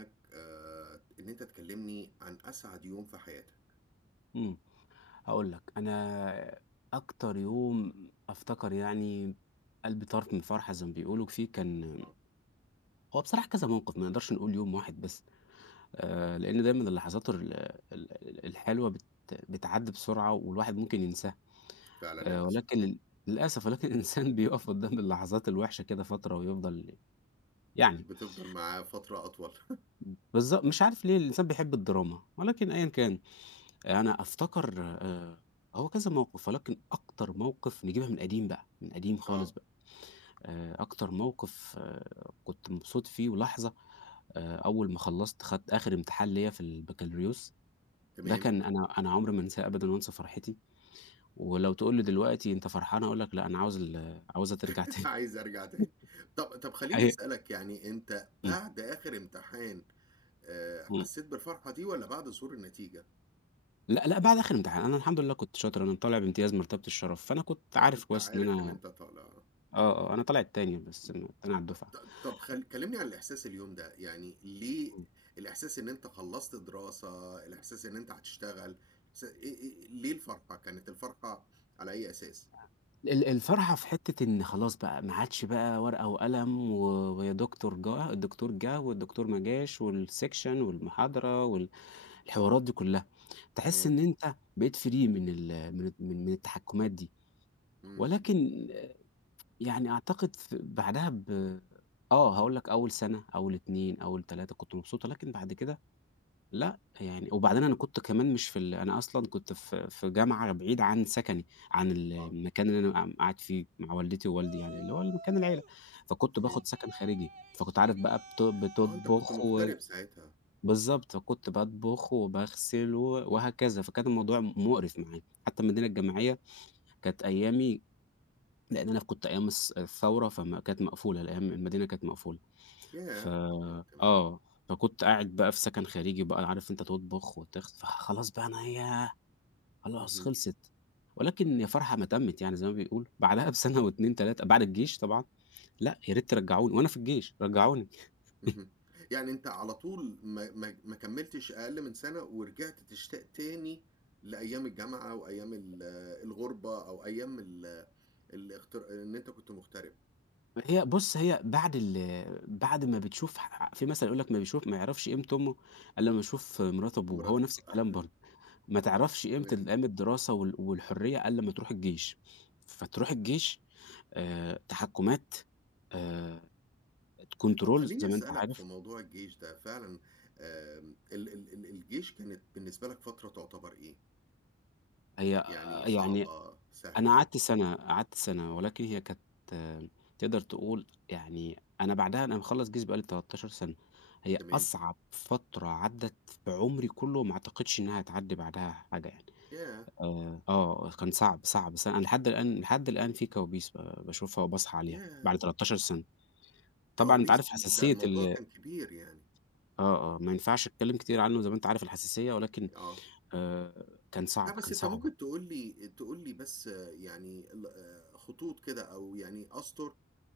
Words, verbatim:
آآ إن أنت تكلّمني عن أسعد يوم في حياتك. إمم، هاقول لك، أنا أكتر يوم أفتكر يعني قلبي طارت من الفرحة زي ما بيقولوا فيه كان آه. هو بصراحة كذا موقف، ما نقدرش نقول يوم واحد بس، آآ لإن دايمًا اللحظات ال ال الحلوة بت بتعدّي بسرعة والواحد ممكن ينساها، فعلًا آآ للأسف. ولكن ال للأسف ولكن الإنسان بيقف قدّام اللحظات الوحشة كده فترة ويفضل يعني بتفضل معاه فترة أطول. بالضبط مش عارف ليه الإنسان بيحب الدراما، ولكن أيًا كان، أنا أفتكر آآ هو كذا موقف، ولكن أكتر موقف نجيبها من قديم بقى، من قديم خالص آه. بقى، آآ أكتر موقف آه كنت مبسوط فيه ولحظة آآ أول ما خلّصت خدت آخر امتحان ليّا في البكالوريوس، ده تمام. كان أنا أنا عمري ما أنساه أبدًا وأنسى فرحتي، ولو تقول لي دلوقتي أنت فرحان هاقول لك لأ أنا عاوز ال عاوزها ترجع تاني. عايز أرجع تاني. طب طب خلّيني أيوه، أسألك يعني أنت إمم، بعد آخر امتحان آآ إمم. حسّيت بالفرحة دي والّا بعد ظهور النتيجة؟ لأ، لأ بعد آخر امتحان، أنا الحمد لله كنت شاطر، أنا طالع بامتياز مرتبة الشرف، فأنا كنت عارف فكنت كويس إن عارف إن أنا أنت طالع آه. آه، آه، أنا طالع التاني بس م التاني على الدفعة. ط طب خل كلّمني عن الإحساس اليوم ده، يعني ليه إمم. الإحساس إن أنت خلّصت دراسة، الإحساس إن أنت هتشتغل، س إيه إيه ليه الفرحة، كانت الفرحة على أي أساس؟ ال الفرحة في حتّة إن خلاص بقى ما عادش بقى ورقة وقلم و ويا دكتور جه الدكتور جه والدكتور ما جاش والsection والمحاضرة وال الحوارات دي كلّها، تحس إمم. إن أنت بقيت free من ال من من من التحكمات دي، إمم. ولكن آه، يعني أعتقد ف بعدها ب آه، هاقول لك أول سنة، أول اتنين، أول تلاتة كنت مبسوط، ولكن بعد كده لأ، يعني وبعدين أنا كنت كمان مش في ال أنا أصلًا كنت في في جامعة بعيد عن سكني، عن ال آه. المكان اللي أنا ق قاعد فيه مع والدتي ووالدي يعني، اللي هو المكان العيلة، فكنت تمام. باخد سكن خارجي، فكنت عارف بقى بت آه، أنت كنت بتطبخ و مغترب ساعتها. بالضبط، فكنت باطبخ وباغسل و وهكذا، فكان الموضوع مقرف معايا، حتى المدينة الجامعية كانت أيامي لإن أنا كنت أيام الث الثورة فما كانت مقفولة، الأيام المدينة كانت مقفولة. ف ياه! آه، تمام. آه، فكنت قاعد بقى في سكن خارجي بقى عارف أنت تطبخ وتغس فخلاص بقى أنا ياه! خلاص اهم. خلصت، ولكن يا فرحة ما تمِّت يعني زي ما بيقولوا، بعدها بسنة و2، تلاتة بعد الجيش طبعًا، لأ يا ريت ترجعوني وأنا في الجيش رجعوني. اهم. يعني أنت على طول ما ما ما كمّلتش أقل من سَنة ورجعت تشتاق تاني لأيام الجامعة وأيام ال الغُربة أو أيام ال الاغتر إن أنت كنت مغترب. هي بُص هي بعد ال بعد ما بتشوف ح في مثل يقول لك ما بيشوف ما يعرفش قيمة أمه إلا لمّا يشوف مرات أبوه، هو مرات نفس الكلام برضه. ما تعرفش قيمة تمام. ال أيام الدراسة وال والحرية إلّا لمّا تروح الجيش، فتروح الجيش آآ تحكُّمات آآ طب control زي خلّيني ما أنت أسألك في عارف. موضوع الجيش ده فعلًا آمم ال ال ال الجيش كانت بالنسبة لك فترة تعتبر إيه؟ هي يعني آآ يعني صعبة، أنا سهلة؟ قعدت سَنة، قعدت سَنة ولكن هي كانت آه، تقدر تقول يعني أنا بعدها أنا مخلّص جيش بقى لي تلتاشر سَنة، هي تمام. أصعب فترة عدّت في عمري كُلّه وما أعتقدش إنها هتعدّي بعدها حاجة يعني. ياه! آآ آه، كان صعب، صعب س أنا لحد الآن لحد الآن في كوابيس ب باشوفها وباصحى عليها بعد ياه! تلتاشر سَنة. طبعًا أنت عارف كوابيس! ده حساسية الموضوع ال كان كبير يعني. آه، آه، ما ينفعش أتكلّم كتير عنه زي ما أنت عارف الحساسية، ولكن آه. آآ كان لأ، صعب، بس كان أنت صعب. ممكن تقول لي تقول لي بس يعني ال آآ خطوط كده أو يعني أسطر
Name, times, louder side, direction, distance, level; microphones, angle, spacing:
voice 1, 0.0-3.5 12.0-12.1 22.0-22.6 28.2-29.8 39.2-39.5 48.1-48.5 54.6-63.1 67.7-67.9 68.1-69.4 71.9-81.4 81.8-82.4 93.6-93.9 97.8-98.3 112.1-112.3 114.7-114.9 116.4-116.6 118.8-120.3 132.9-134.2 140.0-140.3 143.7-143.9 148.4-148.7 148.9-153.8 154.2-157.9 158.3-159.9 167.1-167.3 167.7-167.8 169.4-169.7 177.6-184.0 185.5-187.2 194.4-194.7 199.5-199.9 204.9-205.3 207.0-209.2 212.7-213.0 214.3-219.9, right 2 dB, 20° right, 1.5 m, -43 dB
voice 2, 5.3-6.6 6.9-9.3 9.8-12.1 13.1-15.2 15.6-19.0 19.3-21.3 21.7-21.8 22.2-23.0 23.3-26.9 27.8-28.0 30.1-35.4 35.7-36.8 37.2-39.5 39.9-42.0 42.5-47.5 48.2-50.6 50.9-51.1 51.4-55.0 56.9-57.1 58.4-58.6 60.9-61.1 63.9-68.7 69.7-72.2 82.6-82.7 83.0-97.1 98.0-98.9 99.6-101.6 102.1-105.8 106.5-117.3 117.6-119.7 120.6-125.2 125.6-126.7 127.0-127.8 128.7-132.4 132.6-132.9 133.2-134.4 134.7-139.1 139.8-140.5 141.2-145.2 145.8-148.1 148.5-148.6 160.6-168.1 168.4-172.4 172.8-175.4 175.9-176.4 177.4-178.5 185.2-186.3 186.9-189.2 189.5-189.9 190.2-193.7 194.2-196.1 196.5-199.2 200.0-205.0 205.2-206.0 207.0-208.4 209.8-212.7 213.3-213.9 214.1-214.5 214.8-215.0, left 5 dB, 70° left, 0.5 m, -31 dB
Yell, 114.4-115.7 116.4-119.8, right 3 dB, 45° right, 2.7 m, -48 dB
head